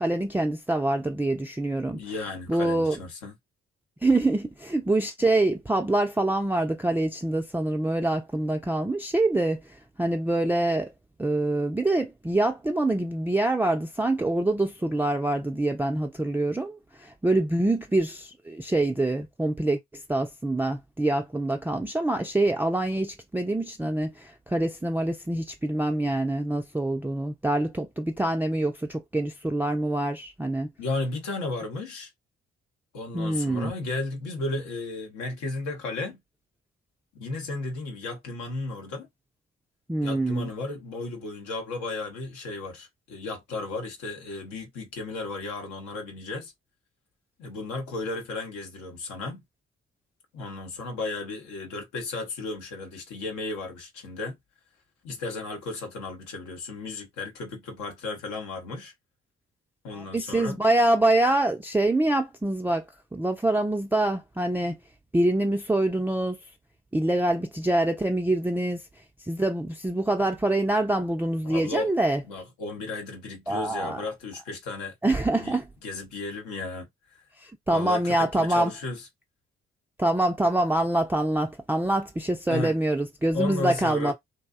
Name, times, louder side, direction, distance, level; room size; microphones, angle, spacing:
voice 1, 0.0-2.0 2.5-3.0 4.0-9.7 10.0-10.9 11.2-19.8 20.1-30.7 33.1-33.7 39.9-40.5 59.9-62.9 63.1-64.8 65.1-66.4 66.9-68.8 69.2-72.2 73.5-74.0 75.0-75.7 77.4-78.7 80.0-84.1, right 2 dB, 5° right, 0.4 m, -25 dB
voice 2, 1.9-3.3 30.8-32.1 32.9-36.2 37.1-39.1 40.0-46.5 47.4-49.4 50.3-54.4 55.0-58.9 59.8-60.6 71.4-71.9 72.3-74.9 75.4-77.2 77.7-79.1 82.5-82.7 83.3-84.1, left 3 dB, 65° left, 0.8 m, -34 dB
2.6 x 2.1 x 2.3 m
hypercardioid pair, 40°, 31 cm